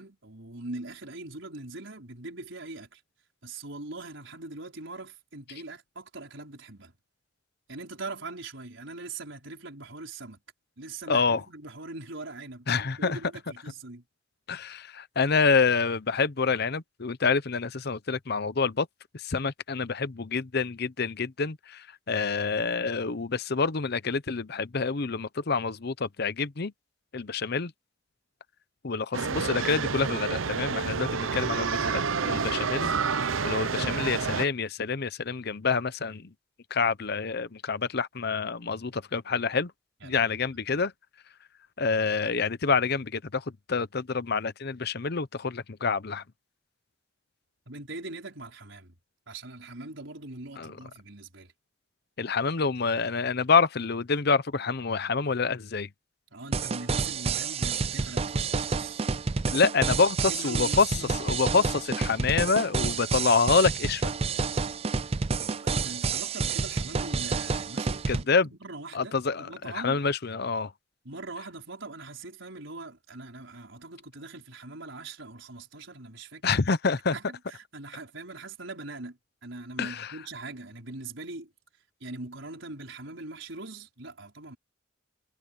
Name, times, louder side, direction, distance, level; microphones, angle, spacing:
voice 1, 0.0-3.0 3.4-6.9 7.7-10.4 10.8-14.0 40.0-40.2 40.7-40.8 47.6-48.9 49.3-51.5 56.3-59.1 60.3-61.2 65.4-70.0 71.0-76.5 77.1-81.5 82.0-84.6, right 2 dB, 70° right, 5.3 m, -42 dB
voice 2, 11.1-11.4 12.7-13.2 14.5-18.9 19.2-21.8 22.1-26.7 27.1-27.7 28.8-32.9 33.4-36.3 36.7-39.7 40.0-40.9 41.8-43.4 43.7-46.2 50.6-50.7 52.2-55.9 59.5-60.9 61.2-64.1 68.1-68.5 68.9-69.5 69.7-70.7 76.4-77.1 79.8-80.1, left 5 dB, 55° left, 0.8 m, -27 dB
sound 1, 29.1-34.5, right 5 dB, 90° right, 0.8 m, -29 dB
sound 2, 56.5-68.2, right 4 dB, 30° right, 0.5 m, -29 dB
head